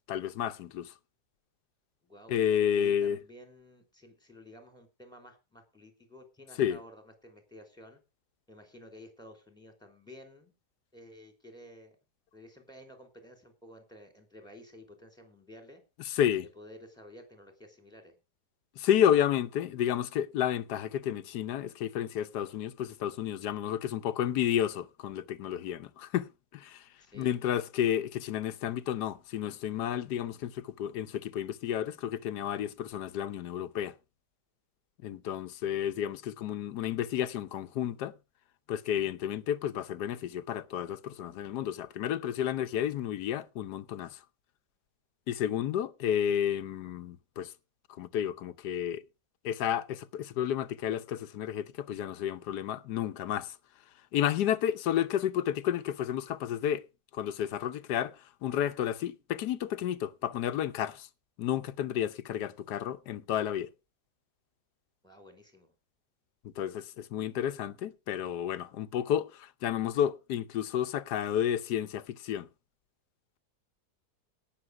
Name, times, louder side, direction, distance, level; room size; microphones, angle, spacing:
voice 1, 0.1-0.9 2.3-3.2 6.6-6.8 16.1-16.5 18.8-26.3 26.5-26.9 27.1-33.9 35.0-38.1 38.7-44.2 45.3-47.5 47.9-49.0 49.4-53.6 54.1-56.8 57.1-61.1 61.4-63.7 66.4-72.5, left 10 dB, 85° left, 1.4 m, -31 dB
voice 2, 2.0-2.4 2.7-8.0 8.5-10.5 10.9-12.0 12.3-15.8 16.5-18.2 27.0-27.3 65.0-65.7, left 1 dB, ahead, 3.3 m, -52 dB
18.0 x 6.7 x 4.8 m
omnidirectional pair, 1.7 m